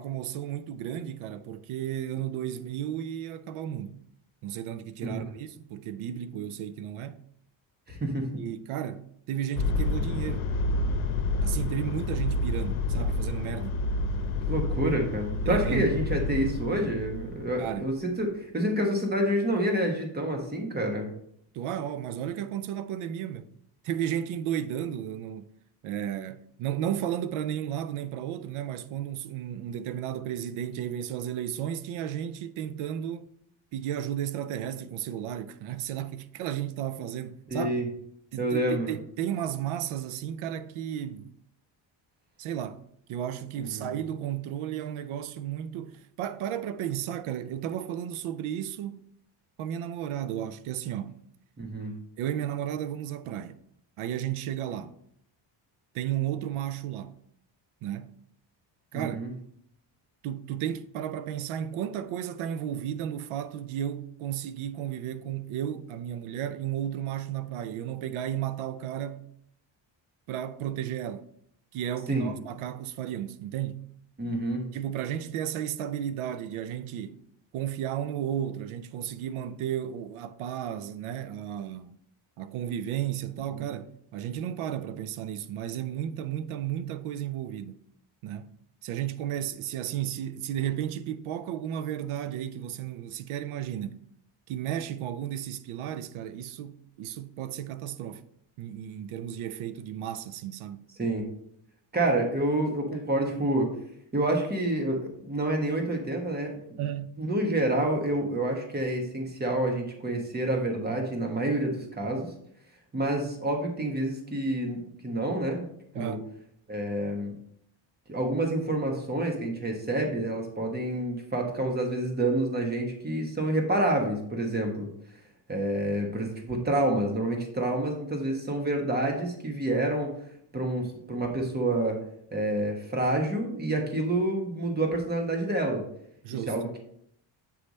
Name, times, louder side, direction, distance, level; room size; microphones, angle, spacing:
voice 1, 0.0-4.0 4.4-7.2 8.4-10.5 11.4-13.8 15.4-15.9 17.6-17.9 21.5-23.5 23.8-25.5 25.8-33.3 33.7-37.7 38.3-41.3 42.4-42.8 43.1-49.1 49.6-51.2 52.2-53.6 54.0-55.0 55.9-57.1 57.8-58.2 58.9-59.2 60.2-69.3 70.3-71.3 71.7-73.9 74.7-77.2 77.5-82.0 82.4-87.8 88.2-88.5 88.8-94.0 94.5-98.2 98.6-100.9 106.8-107.2 115.9-116.2 136.2-136.6, right 10 dB, 85° right, 0.6 m, -33 dB
voice 2, 7.9-8.3 14.5-21.1 37.5-37.9 38.4-39.0 43.6-43.9 51.6-51.9 58.9-59.3 72.1-72.3 74.2-74.7 101.0-101.3 101.9-103.8 104.1-106.8 107.2-112.3 112.9-115.7 115.9-116.2 116.7-117.3 118.1-124.9 125.5-130.1 130.5-132.0 132.3-135.8 136.5-136.8, right 1 dB, 20° right, 1.2 m, -28 dB
sound 1, 9.5-17.9, left 2 dB, 80° left, 0.8 m, -29 dB
7.8 x 3.3 x 4.1 m
cardioid pair, 120°, 48 cm